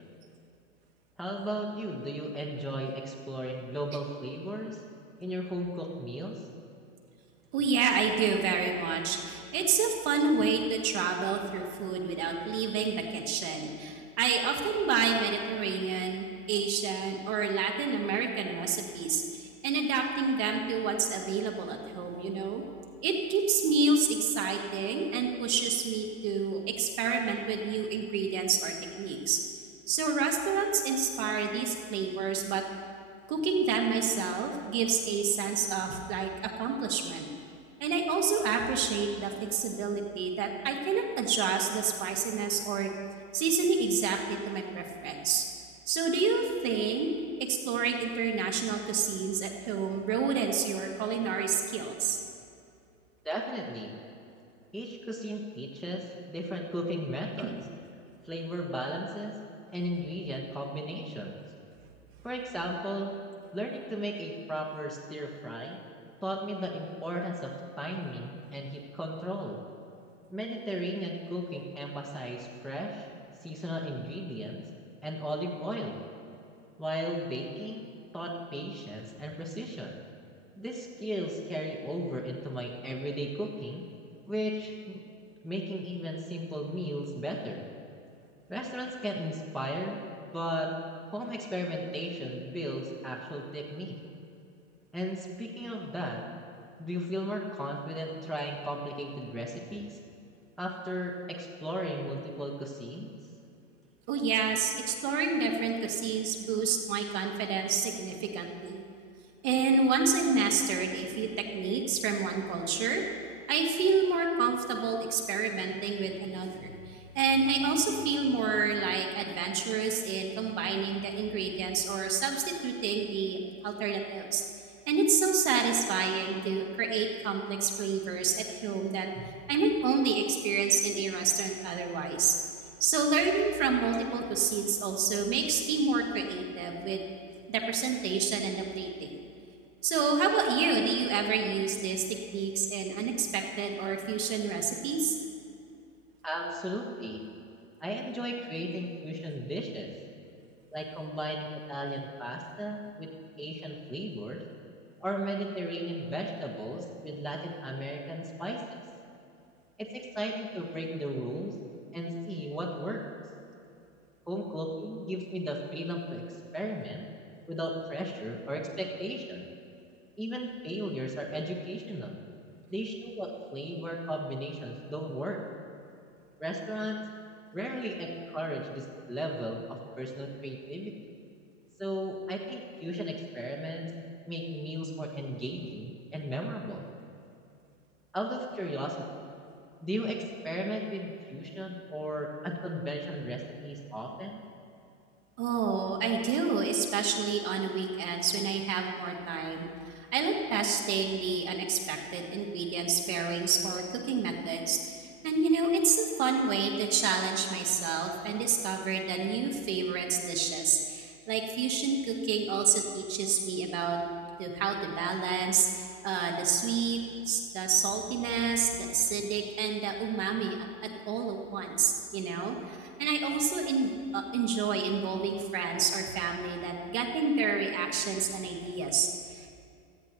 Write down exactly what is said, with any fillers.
How about you? Do you enjoy exploring global flavors in your home cooked meals? Oh, yeah, I do very much. It's a fun way to travel through food without leaving the kitchen. I often buy Mediterranean, Asian, or Latin American recipes and adapting them to what's available at home, you know? It keeps meals exciting and pushes me to experiment with new ingredients or techniques. So, restaurants inspire these flavors, but cooking them myself gives a sense of like accomplishment. And I also appreciate the flexibility that I cannot adjust the spiciness or seasoning exactly to my preference. So, do you think exploring international cuisines at home broadens your culinary skills? Definitely. Each cuisine teaches different cooking methods, flavor balances, and ingredient combinations. For example, learning to make a proper stir fry taught me the importance of timing and heat control. Mediterranean cooking emphasized fresh, seasonal ingredients and olive oil, while baking taught patience and precision. These skills carry over into my everyday cooking, which making even simple meals better. Restaurants can inspire, but home experimentation builds actual technique. And speaking of that, do you feel more confident trying complicated recipes after exploring multiple cuisines? Oh, yes, exploring different cuisines boosts my confidence significantly. And once I mastered a few techniques from one culture, I feel more comfortable experimenting with another. And I also feel more like adventurous in combining the ingredients or substituting the alternatives. And it's so satisfying to create complex flavors at home that I might only experience in a restaurant otherwise. So learning from multiple cuisines also makes me more creative with the presentation and the plating. So how about you? Do you ever use these techniques in unexpected or fusion recipes? Absolutely. I enjoy creating fusion dishes, like combining Italian pasta with Asian flavors or Mediterranean vegetables with Latin American spices. It's exciting to break the rules and see what works. Home cooking gives me the freedom to experiment without pressure or expectation. Even failures are educational. They show what flavor combinations don't work. Restaurants rarely encourage this level of personal creativity. So I think fusion experiments make meals more engaging and memorable. Out of curiosity, do you experiment with fusion or unconventional recipes often? Oh, I do, especially on weekends when I have more time. I like testing the unexpected ingredients pairings or cooking methods. And you know, it's a fun way to challenge myself and discover the new favorites dishes. Like fusion cooking also teaches me about to how to balance uh, the sweet, the saltiness, the acidic, and the umami at all at once, you know? And I also in, uh, enjoy involving friends or family that getting their reactions and ideas.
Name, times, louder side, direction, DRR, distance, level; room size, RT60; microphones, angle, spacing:
voice 1, 1.2-4.8 5.2-6.4 53.2-53.9 54.7-57.6 58.2-59.4 59.7-61.4 62.2-63.1 63.5-65.8 66.2-69.6 70.3-73.1 73.4-74.7 75.0-76.0 76.8-80.0 80.6-83.9 84.3-85.0 85.4-87.7 88.5-90.0 90.3-90.8 91.1-94.0 94.9-96.2 96.8-100.0 100.6-103.1 146.2-147.2 147.8-149.9 150.7-153.1 153.4-154.4 155.0-158.6 159.8-161.6 161.9-163.0 164.3-167.1 167.5-169.5 170.2-172.2 172.7-175.4 176.4-177.0 177.5-180.9 181.8-183.9 184.3-186.9 188.1-189.3 189.8-194.4, equal, ahead, -2 dB, 1.3 m, -36 dB
voice 2, 7.5-22.6 23.0-29.4 29.9-32.6 33.3-36.3 36.6-37.3 37.8-42.9 43.3-45.4 45.9-47.1 47.4-52.2 57.4-57.6 104.1-108.8 109.4-111.3 111.5-113.0 113.5-124.4 124.9-132.4 132.8-137.1 137.5-139.1 139.8-142.0 142.3-145.1 195.4-214.0 214.4-217.0 217.2-220.6 221.1-229.6, right 6 dB, 55° right, 2 dB, 1.8 m, -29 dB
16.5 x 13.0 x 3.0 m, 2.5 s
hypercardioid pair, 115°, 37 cm